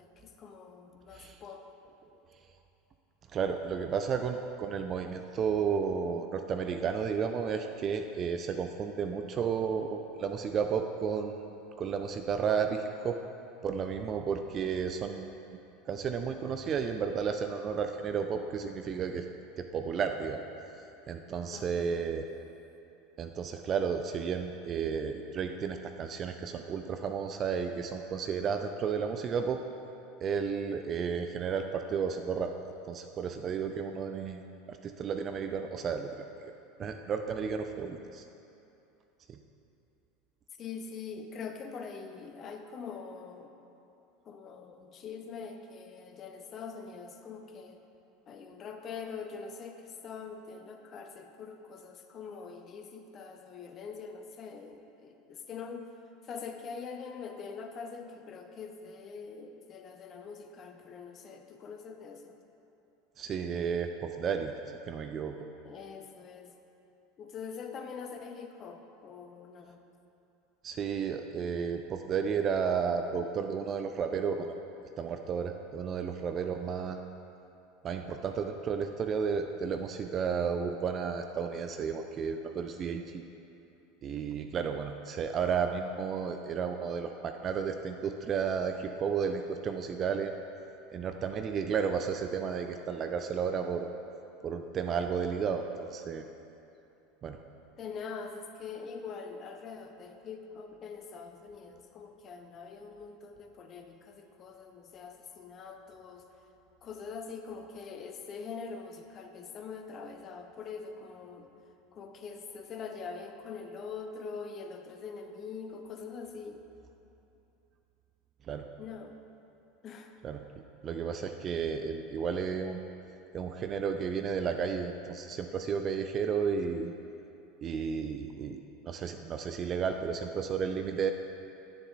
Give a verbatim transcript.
que es como más pop. Claro, lo que pasa con, con el movimiento norteamericano, digamos, es que eh, se confunde mucho la música pop con, con la música rap y hip hop, por lo mismo, porque son canciones muy conocidas y en verdad le hacen honor al género pop, que significa que, que es popular, digamos. Entonces, entonces claro, si bien eh, Drake tiene estas canciones que son ultra famosas y que son consideradas dentro de la música pop, él eh, en general partió haciendo rap. Entonces por eso te digo que es uno de mis artistas latinoamericanos, o sea, latinoamericanos, norteamericanos favoritos. Sí. Sí, sí, creo que por ahí hay como, como un chisme de que allá en Estados Unidos como que hay un rapero, yo no sé, que estaba metido en la cárcel por cosas como ilícitas o violencia, no sé. eh, Es que no, o sea, sé que hay alguien metido en la cárcel que creo que es de, de la escena musical, pero no sé, ¿tú conoces de eso? Sí, es Puff Daddy, si es que no me equivoco. Eso es. Entonces él también hace hip hop, o no. Sí, eh, Puff Daddy era productor de uno de los raperos, bueno, está muerto ahora, de uno de los raperos más, más importantes dentro de la historia de, de la música urbana estadounidense, digamos que es Notorious B I G. Y claro, bueno, se- ahora mismo era uno de los magnates de esta industria de hip hop, de la industria musical en, en Norteamérica, y claro, pasó ese tema de que está en la cárcel ahora por, por un tema algo delicado. Entonces, bueno, Tenaz, es que igual alrededor del hip hop en Estados Unidos como que han habido un montón de polémicas y cosas, no sé, asesinatos, cosas así, como que este género musical está muy atravesado por eso, como, como que este se la lleva bien con el otro y el otro es enemigo, cosas así. claro, No. claro. Lo que pasa es que el- igual es un, es un género que viene de la calle, entonces siempre ha sido callejero y, y- y no sé, si- no sé si ilegal, pero siempre sobre el límite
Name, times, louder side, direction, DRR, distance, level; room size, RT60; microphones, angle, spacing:
voice 1, 0.0-1.6 21.5-22.1 40.6-43.5 44.3-47.8 48.3-55.9 56.2-62.4 65.6-66.5 67.2-69.8 97.8-106.3 106.8-111.5 111.9-116.6 118.8-119.2 119.8-120.1, left 5 dB, 40° left, 5 dB, 0.6 m, -43 dB
voice 2, 3.3-11.5 11.8-13.2 13.6-15.3 15.9-19.3 19.6-20.5 21.1-22.3 23.2-29.6 30.2-32.5 32.9-34.4 34.7-36.1 36.8-38.2 39.3-39.4 63.2-64.5 64.9-65.4 70.6-74.5 75.0-77.0 77.8-83.2 84.0-90.4 90.9-93.9 94.4-96.3 97.2-97.4 118.5-118.7 120.2-120.4 120.8-122.8 123.3-126.9 127.6-131.1, right 6 dB, 35° right, 6 dB, 0.3 m, -32 dB
9.4 x 6.8 x 2.4 m, 2.8 s
figure-of-eight pair, 80°, 0 cm